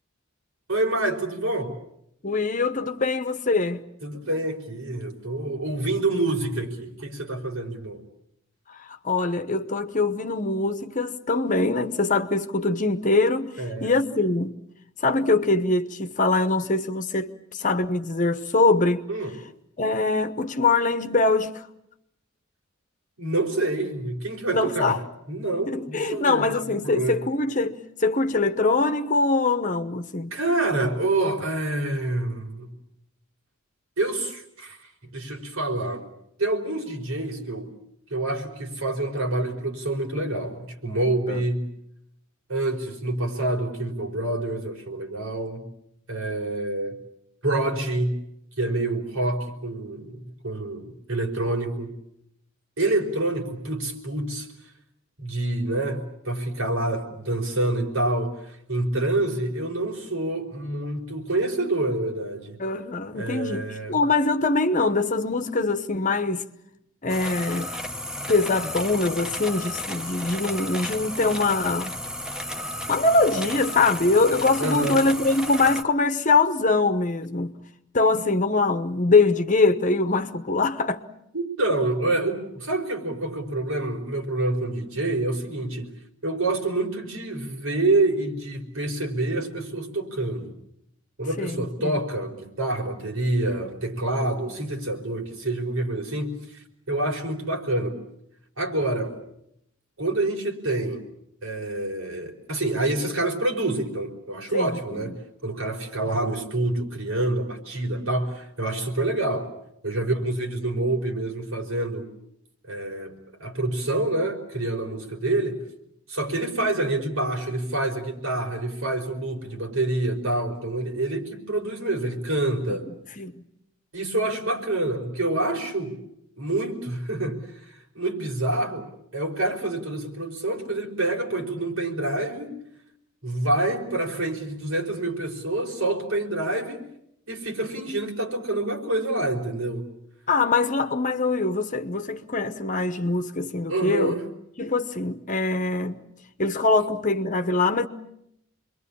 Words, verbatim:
Oi, Mai, tudo bom? Will, tudo bem e você? Tudo bem aqui. Eu tô ouvindo música aqui. O que que você tá fazendo de bom? Olha, eu tô aqui ouvindo músicas também, né? Você sabe que eu escuto o dia inteiro. E É. assim, sabe o que eu queria te falar? Eu não sei se você sabe me dizer sobre Hum, é, o Tomorrowland Bélgica. não sei. Quem que vai Não sabe? tocar? Não, não vou Não, saber. mas assim, você você curte, você curte eletrônico ou não? Assim, Cara, ó, é, eu. s- Deixa eu te falar. Tem alguns D Js que eu, que eu acho que fazem um trabalho de produção muito legal. Tipo Moby, antes, no passado, Chemical Brothers, eu acho legal. É, Prodigy, que é meio rock com, com eletrônico. Eletrônico, putz-putz, de, né, pra ficar lá dançando e tal, em transe, eu não sou muito conhecedor, na verdade. aham, entendi. Não, mas eu também não. Dessas músicas assim mais é, pesadonas, assim, de, de, de não, de não ter uma, uma melodia, sabe? Eu, eu gosto do, do Aham. eletrônico mais comercialzão mesmo. Então, assim, vamos lá, um David Guetta aí, o mais popular. Então, é, o- sabe que, qual, qual que é o problema? O meu problema com o D J é o seguinte: eu gosto muito de ver e de perceber as pessoas tocando. Quando a Sim, pessoa sim. toca guitarra, bateria, teclado, sintetizador, que seja qualquer coisa assim, eu acho muito bacana. Agora, quando a gente tem. é, Assim, aí esses caras produzem, então eu acho ótimo, né? Sim. Quando o cara fica lá no estúdio criando a batida e tal, eu acho super legal. Eu já vi alguns vídeos do Mope mesmo fazendo a produção, né? Criando a música dele. Só que ele faz a linha de baixo, ele faz a guitarra, ele faz o loop de bateria e tal. Então ele, ele que produz mesmo, ele canta. Sim. Isso eu acho bacana. O que eu acho muito, muito bizarro é o cara fazer toda essa produção, depois ele pega, põe tudo num pendrive, vai pra frente de duzentas mil pessoas, solta o pendrive e fica fingindo que tá tocando alguma coisa lá, entendeu? Ah, mas, lá- mas ô, Will, você, você que conhece mais de música assim do que eu, Uhum. tipo assim, é, eles colocam o pendrive lá, mas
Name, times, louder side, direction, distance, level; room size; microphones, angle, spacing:
voice 1, 0.7-1.7 4.0-8.0 13.6-13.9 19.1-19.3 23.2-25.0 25.3-26.5 26.8-27.2 30.3-32.7 34.0-36.1 36.4-37.7 38.1-41.7 42.5-45.7 46.1-47.0 47.4-48.2 48.6-50.2 50.4-51.9 52.8-54.5 55.2-62.6 63.1-64.0 74.6-75.0 81.3-85.9 86.2-90.5 91.2-96.4 96.9-98.0 98.6-99.1 100.0-101.0 101.4-105.1 105.4-109.5 109.8-112.1 112.7-115.6 116.1-122.9 123.9-126.0 126.4-127.5 127.9-128.9 129.1-132.6 133.2-136.8 137.3-139.8 143.7-144.3, right 2 dB, 85° right, 4.9 m, -27 dB
voice 2, 2.2-3.8 8.7-13.5 13.8-14.5 15.0-19.0 19.8-21.7 24.5-25.0 25.7-30.3 41.3-41.4 62.6-66.4 67.0-67.7 68.3-71.9 72.9-77.5 77.9-81.0 91.4-91.9 104.5-105.0 122.7-122.8 123.2-123.3 140.3-144.1 144.6-146.0 146.4-147.9, left 3 dB, 40° left, 1.1 m, -23 dB
sound 1, 67.1-75.8, left 1 dB, 5° right, 1.1 m, -33 dB
28.0 x 22.5 x 8.7 m
head